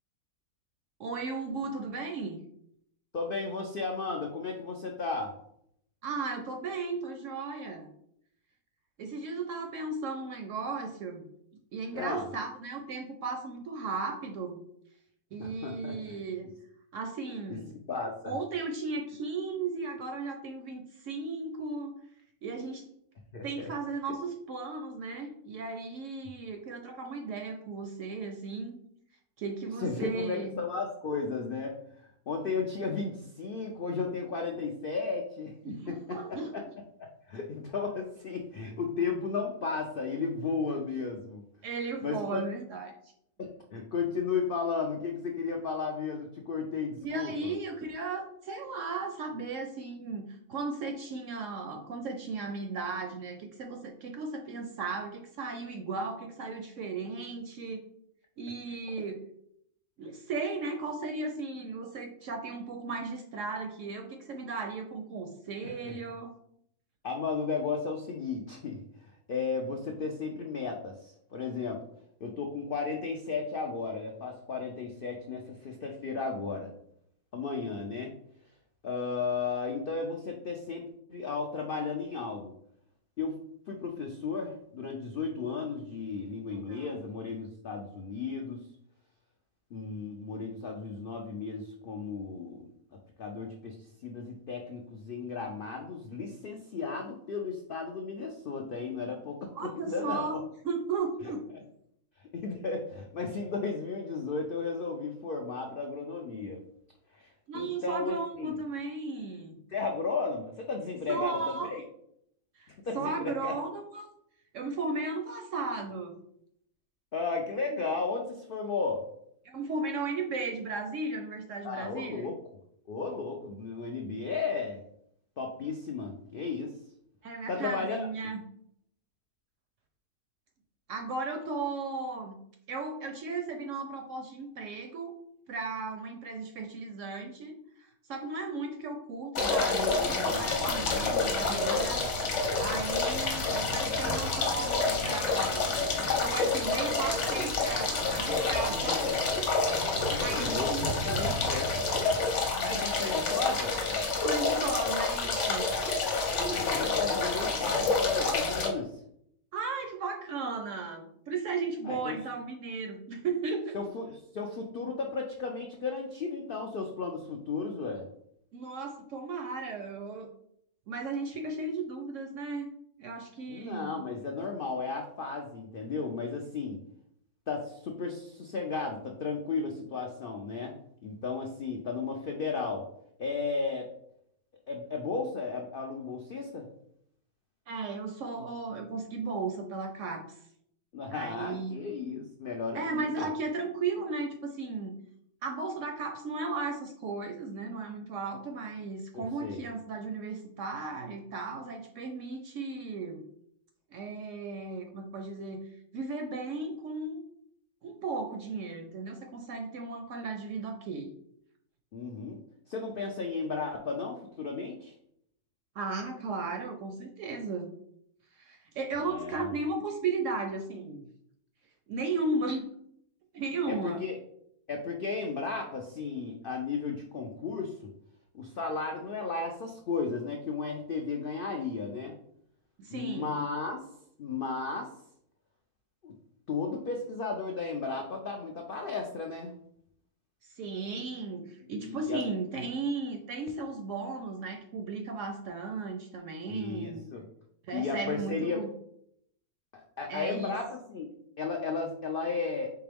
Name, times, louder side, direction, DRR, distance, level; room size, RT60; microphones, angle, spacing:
voice 1, 1.0-2.4 6.0-7.9 9.0-11.3 11.7-14.6 15.3-16.5 16.9-17.7 18.2-22.0 22.4-22.9 23.4-28.8 29.4-30.6 35.6-36.5 41.6-42.9 47.0-57.8 58.4-59.2 60.0-66.3 86.5-86.9 99.5-100.4 100.6-101.4 107.5-109.6 111.1-111.7 112.6-114.1 114.5-116.2 119.4-122.3 127.2-128.4 130.9-132.4 132.7-135.1 135.5-142.0 142.6-145.7 146.0-149.2 150.2-150.8 154.2-155.7 159.5-163.8 168.5-170.3 170.9-172.7 173.0-174.0 187.7-190.4 191.1-191.8 192.7-195.0 195.4-203.3 203.9-205.6 205.9-207.2 207.8-211.1 215.8-217.7 218.4-221.1 221.9-222.6 223.3-224.0 232.8-233.4 240.4-247.0 247.6-248.7 250.1-250.6, right 3 dB, 65° right, 5 dB, 0.8 m, -35 dB
voice 2, 3.1-5.3 11.9-12.3 15.4-16.2 17.5-17.6 17.9-18.3 23.3-23.7 29.8-31.7 32.3-36.6 37.3-41.4 42.0-42.4 43.4-47.5 58.7-58.8 65.6-66.0 67.0-68.8 69.3-71.8 72.2-76.7 77.3-78.1 78.8-82.5 83.2-83.3 83.7-88.6 89.7-92.7 93.2-93.8 94.0-100.3 101.2-101.3 102.3-106.6 107.1-108.5 109.7-111.8 112.8-113.5 117.1-119.0 121.6-122.3 122.9-124.8 125.4-126.7 127.5-128.0 150.1-151.9 152.6-153.7 156.4-159.0 161.8-162.2 163.7-168.1 173.5-176.8 177.5-180.7 181.0-182.8 183.2-183.9 184.7-186.7 190.9-193.3 199.1-199.7 211.9-212.4 212.7-214.9 219.0-219.6 223.7-224.2 224.7-227.9 228.3-232.2 232.9-233.8 234.2-234.9 236.0-236.1 236.5-239.5 241.8-242.2 246.5-247.2 247.7-248.6 249.7-251.1 251.4-252.7, left 4 dB, 80° left, 2 dB, 0.4 m, -34 dB
sound 1, 139.4-158.7, left 4 dB, 55° left, 1.0 m, -29 dB
sound 2, 140.0-152.2, right 4 dB, 85° right, 1.2 m, -40 dB
4.6 x 3.4 x 3.4 m, 0.70 s
omnidirectional pair, 1.6 m